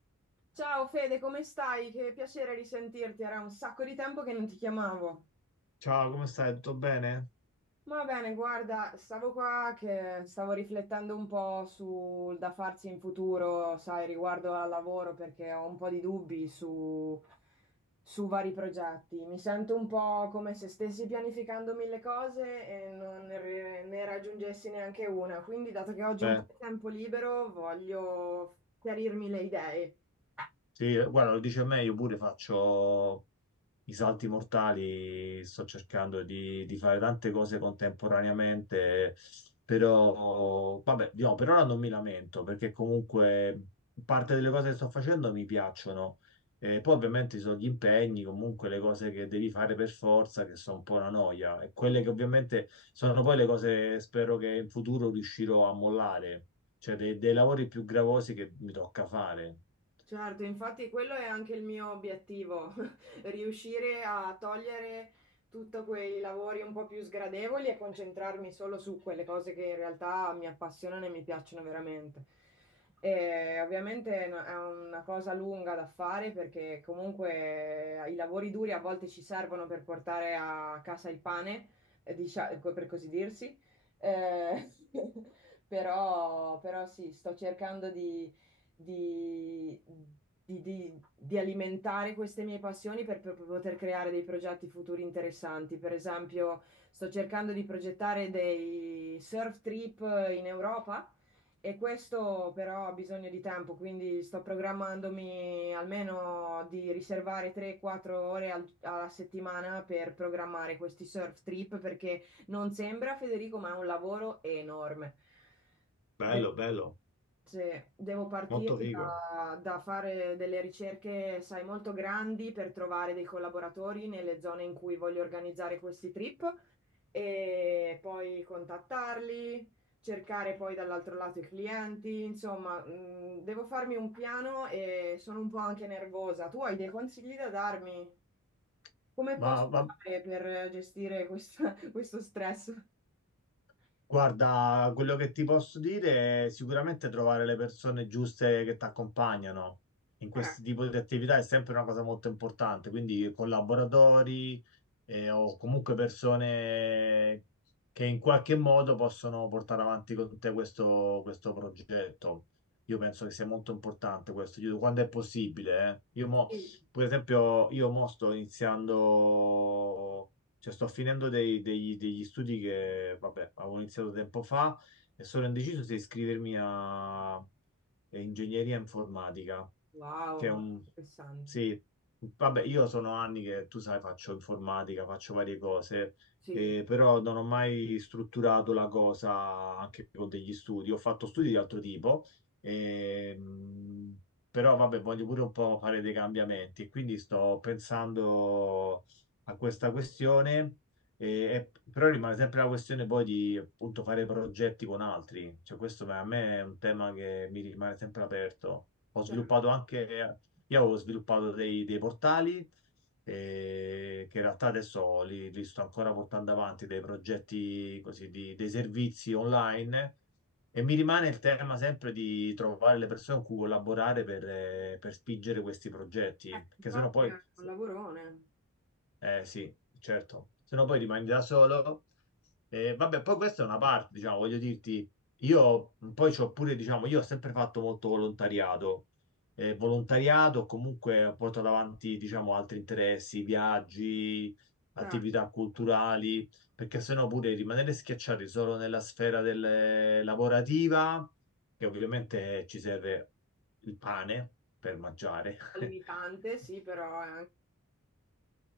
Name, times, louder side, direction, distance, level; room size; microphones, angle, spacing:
voice 1, 0.5-5.3 7.9-17.3 18.1-28.5 28.8-29.9 30.4-30.5 60.1-65.1 65.5-81.7 82.1-83.6 84.0-88.3 88.8-90.1 90.5-101.1 101.6-115.5 116.3-116.4 117.5-126.6 127.1-129.7 130.0-138.1 139.2-139.6 140.0-142.9 150.3-150.6 166.5-166.7 179.9-180.6 181.0-181.6 186.5-186.7 209.3-209.4 226.9-228.5 245.0-245.2 255.7-257.4, left 1 dB, 5° right, 0.5 m, -37 dB
voice 2, 5.8-7.3 26.2-26.4 30.8-33.2 33.9-39.4 39.7-43.7 44.1-46.1 46.6-56.4 56.8-59.5 116.2-116.9 118.5-119.1 139.4-139.9 144.1-149.7 150.2-154.6 155.1-157.4 158.0-162.4 162.9-166.5 166.9-170.2 170.6-174.8 175.2-177.4 178.1-179.7 180.4-180.8 181.5-181.7 182.4-186.1 186.5-192.2 192.6-194.2 194.5-199.0 199.5-200.7 201.2-201.7 202.0-208.8 209.1-210.3 210.7-212.7 213.3-220.1 220.7-227.3 229.2-229.7 230.0-230.4 230.7-232.0 232.7-235.0 235.4-239.0 239.6-244.5 245.0-246.4 246.8-251.3 251.8-253.2 253.8-254.4 254.8-255.8, left 3 dB, 70° left, 0.7 m, -30 dB
2.4 x 2.3 x 2.6 m
head